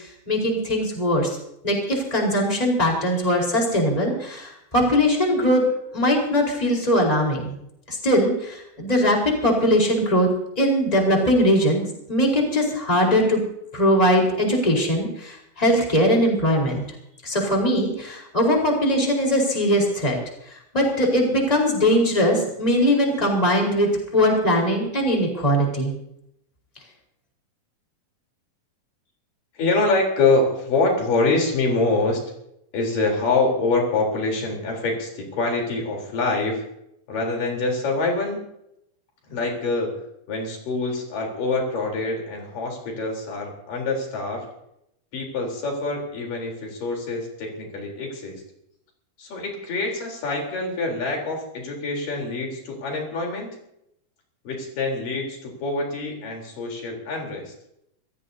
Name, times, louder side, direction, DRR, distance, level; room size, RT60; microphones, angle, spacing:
voice 1, 0.3-1.3 1.6-5.6 5.9-7.5 7.9-9.2 9.4-10.3 10.6-11.8 12.1-13.4 13.7-16.8 17.2-20.2 20.7-25.9, equal, 10° left, -1 dB, 4.2 m, -20 dB
voice 2, 29.6-32.2 32.7-36.6 37.1-38.4 39.3-39.9 40.3-44.4 45.1-48.4 49.2-53.5 54.5-57.5, left 3 dB, 85° left, 0 dB, 5.4 m, -25 dB
26.5 x 16.0 x 2.8 m, 0.77 s
omnidirectional pair, 3.7 m